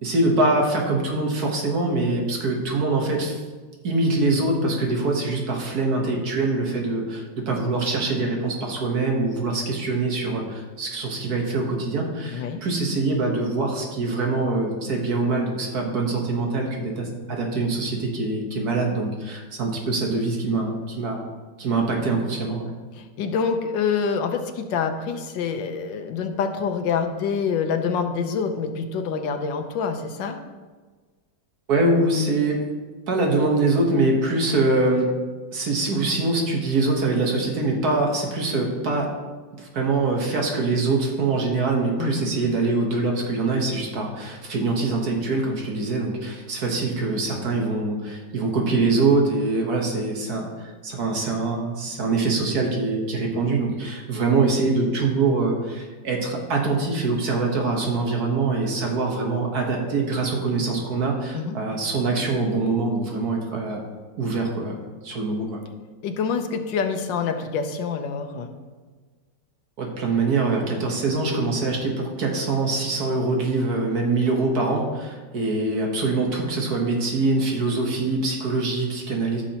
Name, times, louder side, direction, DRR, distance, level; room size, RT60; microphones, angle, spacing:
voice 1, 0.0-3.4 3.8-21.2 21.6-22.7 31.7-32.6 33.1-35.1 35.5-39.1 39.5-50.5 50.8-63.8 64.2-64.8 65.0-65.6 69.8-79.4, right 3 dB, 55° right, 0 dB, 1.7 m, -24 dB
voice 2, 12.3-12.6 23.0-30.4 42.0-42.3 61.3-61.6 66.0-68.5, left 6 dB, 75° left, 5 dB, 1.4 m, -26 dB
14.0 x 6.1 x 2.9 m, 1.4 s
omnidirectional pair, 2.0 m